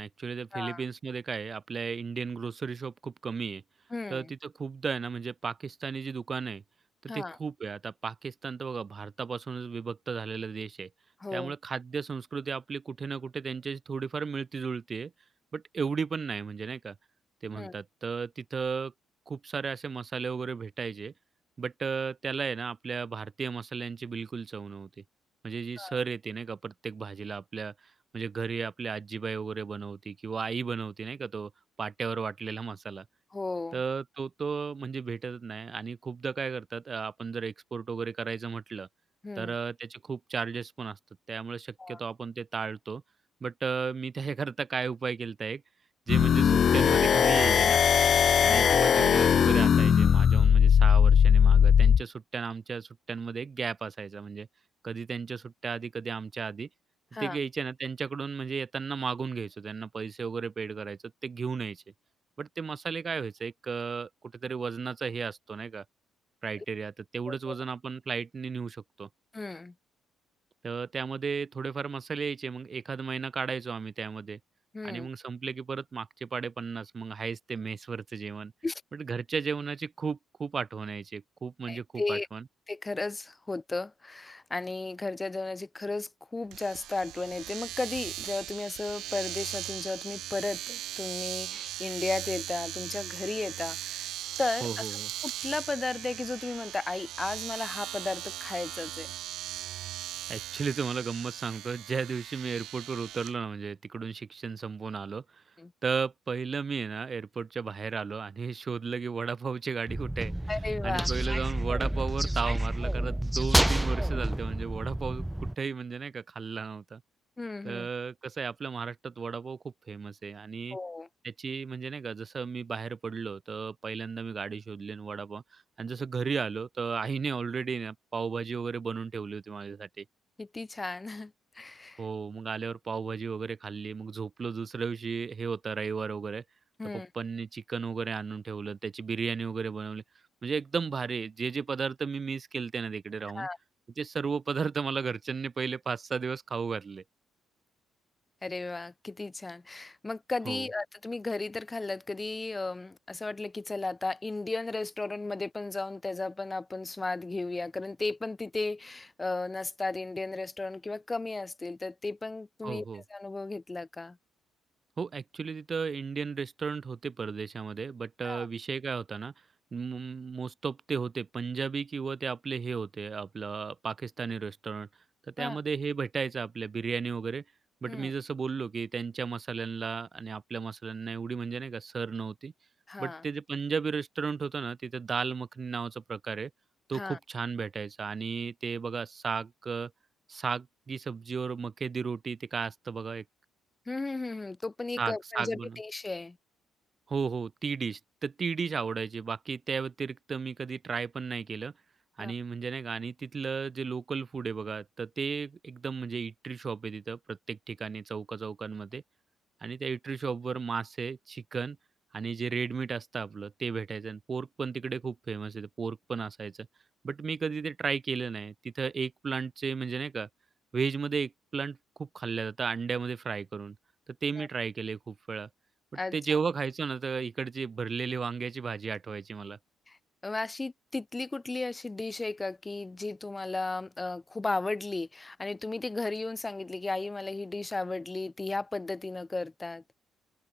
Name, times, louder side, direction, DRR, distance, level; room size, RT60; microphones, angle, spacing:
voice 1, 0.0-3.6 4.1-6.6 7.0-10.9 11.3-15.1 15.5-16.9 17.4-18.9 19.3-21.1 21.6-24.9 25.4-27.7 28.1-31.5 31.8-33.0 33.7-38.9 39.4-41.0 41.3-43.0 43.4-45.6 46.1-47.8 48.4-54.5 54.8-56.7 57.2-61.8 62.4-64.1 64.4-65.8 66.4-69.1 70.6-74.4 74.8-78.5 78.9-82.4 94.6-95.1 100.3-105.4 105.8-110.3 110.8-117.0 117.6-120.8 121.2-130.0 132.0-136.4 136.9-140.0 140.4-143.5 144.0-147.0 150.5-150.7 162.6-163.0 165.0-169.3 169.7-174.9 175.3-177.4 177.8-182.5 183.0-186.5 186.9-189.9 190.3-193.2 195.0-195.8 197.1-201.7 202.2-209.0 209.6-211.8 212.1-216.7 217.0-220.3 220.7-223.8 224.2-225.5 225.9-229.6, right 5 dB, 30° right, 5.8 m, -34 dB
voice 2, 0.5-0.8 3.9-4.3 7.1-7.4 11.2-11.6 17.5-17.7 25.8-26.0 33.3-33.8 39.2-39.5 41.8-42.0 57.1-57.4 67.5-67.6 69.3-69.7 74.7-75.1 78.6-78.8 81.6-82.3 82.7-94.1 94.4-94.8 95.2-99.1 105.6-105.7 110.5-111.1 117.4-117.9 120.7-121.1 130.4-132.0 136.8-137.1 143.3-143.6 148.4-164.2 168.2-168.5 175.4-175.6 177.9-178.1 182.9-183.2 186.9-187.2 193.9-196.4 202.2-202.3 224.4-224.5 225.9-226.2 229.9-230.0 230.2-239.8, left 3 dB, 15° left, 5.9 m, -35 dB
sound 1, 46.1-52.0, left 7 dB, 45° left, 1.0 m, -20 dB
Domestic sounds home sounds, 86.5-103.3, right 14 dB, 85° right, 2.6 m, -39 dB
sound 2, 109.9-115.5, right 1 dB, 5° right, 1.6 m, -29 dB
open air
cardioid pair, 130°, 0 cm